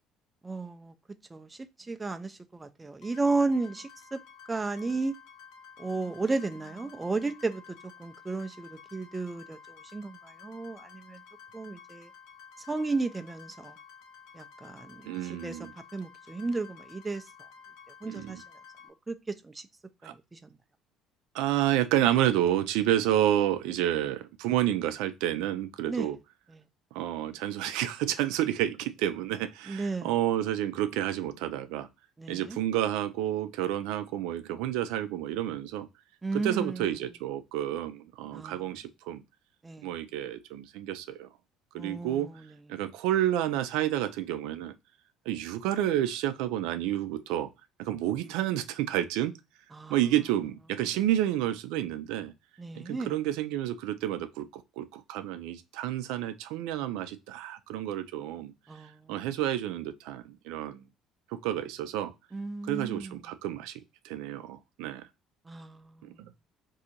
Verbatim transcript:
어 그쵸. 쉽지가 않으실 것 같아요. 이런 식습관이 어 오래됐나요? 어릴 때부터 쪼끔 그런 식으로 길들여져 오신 건가요? 아니면 쪼끔 이제 성인이 되면서 약간 집에서 음. 밥 해 먹기 좀 힘들고 막 이래서 이제 혼자 음. 사시면서 뭐 그렇게 좀 아. 식습관이 드셨나요? 아 약간 아무래도 집에서 이제 부모님과 살 때는 네. 그래도 네. 어 잔소리가 잔소리가 있기 때문에 네. 어 사실은 그렇게 하지 못하다가 이제 네. 분가하고 결혼하고 뭐 이렇게 혼자 살고 뭐 이러면서 그때서부터 이제 음. 쪼끔 어 아. 가공식품 뭐 네. 이게 좀 생겼어요. 그리고 어 네. 약간 콜라나 사이다 같은 경우에는 육아를 시작하고 난 이후부터 약간 목이 타는 듯한 갈증? 뭐 이게 좀 약간 아. 심리적인 걸 수도 있는데 약간 네. 그런 게 생기면서 그럴 때마다 꿀꺽꿀꺽하면 이 탄산의 청량한 맛이 딱 그런 거를 좀 어 어. 해소해 주는 듯한 이런 효과가 있어서 그래 가지고 좀 음. 가끔 마시게 되네요. 네. 아. 음.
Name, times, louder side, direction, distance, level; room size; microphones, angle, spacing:
voice 1, 0.4-0.9 1.3-1.6 1.9-4.2 4.5-5.1 5.8-7.6 8.0-11.2 11.5-12.1 12.7-13.8 14.3-17.2 18.0-18.4 19.1-19.2 19.4-19.6 20.0-20.4 25.9-26.1 29.7-30.1 32.2-32.6 36.2-36.9 38.3-38.7 39.6-39.9 41.8-42.6 49.7-50.0 52.6-53.2 58.7-59.1 62.3-63.2 65.5-66.1, right 3 dB, 15° right, 0.4 m, -33 dB
sound 1, 3.0-18.9, left 7 dB, 80° left, 1.0 m, -52 dB
voice 2, 15.0-15.7 18.0-18.4 20.0-20.1 21.3-26.2 26.9-31.9 32.3-35.9 36.3-39.2 39.8-41.3 41.7-42.3 42.7-44.7 45.3-47.5 47.8-49.3 49.9-52.3 52.7-58.5 59.1-60.8 61.3-62.1 62.7-65.1 66.2-66.3, right 12 dB, 90° right, 0.4 m, -30 dB
2.7 x 2.6 x 4.2 m
cardioid pair, 130°, 0 cm